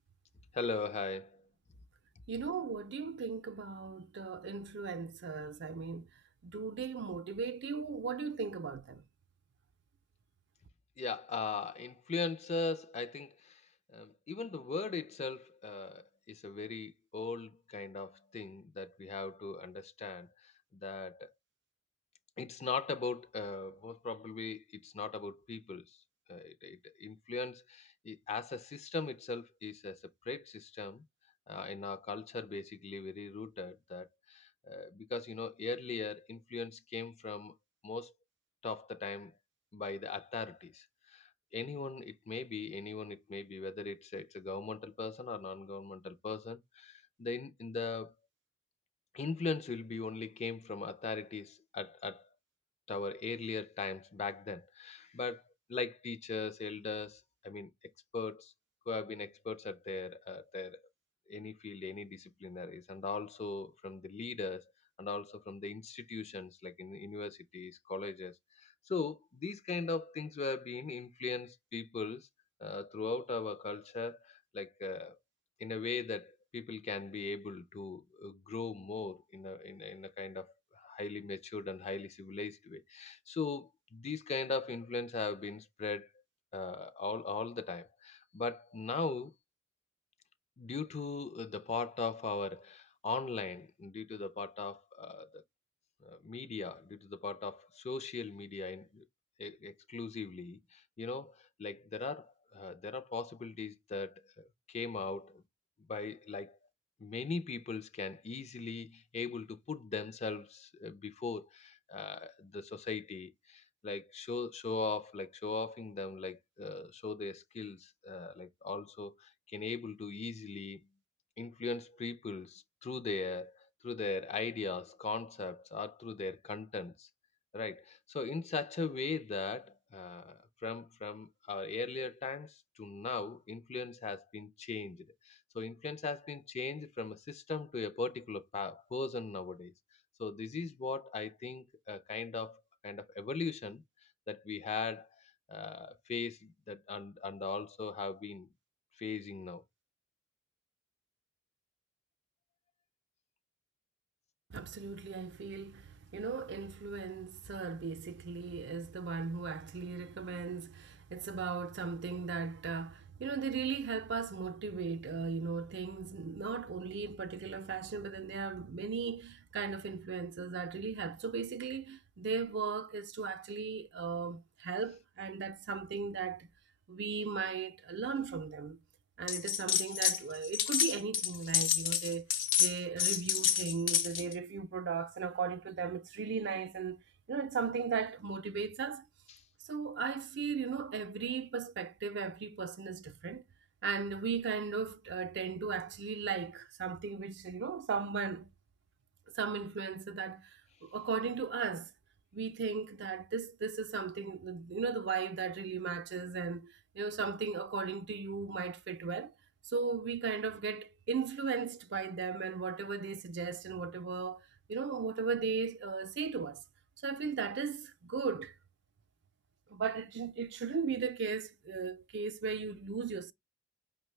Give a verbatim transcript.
Hello, hi. You know, what do you think about uh, influencers? I mean, do they motivate you? What do you think about them? Yeah, uh, influencers, I think um, even the word itself uh, is a very old kind of thing that we have to understand that it's not about uh, most probably it's not about people's uh, it, it influence i- as a system itself is a separate system uh, in our culture, basically very rooted that uh, because you know earlier influence came from most of the time by the authorities. Anyone it may be, anyone it may be, whether it's a, it's a governmental person or non-governmental person. Then in the influence will be only came from authorities at, at our earlier times back then. But like teachers, elders, I mean experts who have been experts at their uh, their any field, any disciplinaries, and also from the leaders, and also from the institutions like in universities, colleges. So these kind of things were being influenced peoples uh, throughout our culture, like uh, in a way that people can be able to uh, grow more in a, in a in a kind of highly matured and highly civilized way. So these kind of influence have been spread uh, all all the time. But now, due to uh, the part of our online, due to the part of uh, the uh, media, due to the part of social media in, e- exclusively, you know, like there are uh, there are possibilities that uh, came out by like many peoples can easily able to put themselves uh, before uh, the society, like show show off, like show offing them, like uh, show their skills, uh, like also can able to easily influence peoples through their through their ideas, concepts, or through their contents, right? So in such a way that uh, from from our earlier times to now, influence has been changed. So influence has been changed from a system to a particular pa- person nowadays. So this is what I think a kind of kind of evolution that we had uh, faced that and and also have been facing now. Absolutely, I feel, you know, influencer basically is the one who actually recommends. It's about something that, uh, you know, they really help us motivate, uh, you know, things not only in particular fashion, but then there are many kind of influencers that really help. So basically, their work is to actually um help, and that's something that we might learn from them. And it is something that uh, it could be anything, like you know they they review things, they review products, and according to them it's really nice, and you know it's something that motivates us. So I feel, you know every perspective, every person is different, and we kind of uh, tend to actually like something which, you know someone, some influencer that according to us, we think that this this is something, you know the vibe that really matches, and you know something according to you might fit well. So we kind of get influenced by them, and whatever they suggest, and whatever, you know whatever they uh, say to us. So I feel that is good, but it, it shouldn't be the case uh, case where you lose yourself.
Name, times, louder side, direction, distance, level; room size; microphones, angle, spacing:
voice 1, 0.5-1.4 11.0-13.6 13.9-21.3 22.4-25.8 26.3-31.0 31.5-37.5 37.8-38.1 38.6-39.3 39.7-48.1 49.1-52.3 52.9-55.4 55.7-57.7 58.1-58.5 58.9-60.8 61.3-64.6 65.0-72.3 72.6-75.2 75.6-86.1 86.5-89.3 90.6-95.4 96.0-99.0 99.4-105.4 105.9-106.6 107.0-120.8 121.4-127.1 127.5-139.7 140.2-143.8 144.3-148.5 149.0-149.6 189.3-189.4, left 4 dB, 35° left, 0.4 m, -40 dB
voice 2, 2.3-6.0 6.4-9.0 154.5-176.5 176.9-178.8 179.2-182.3 182.6-187.0 187.3-189.0 189.7-193.4 193.8-198.5 199.4-200.4 200.8-201.9 202.3-209.3 209.7-214.4 214.7-216.6 217.0-218.5 219.7-223.3, right 5 dB, 60° right, 0.4 m, -37 dB
sound 1, 179.3-180.2 180.4-184.3, left 9 dB, 70° left, 0.8 m, -29 dB
5.4 x 2.1 x 3.1 m
head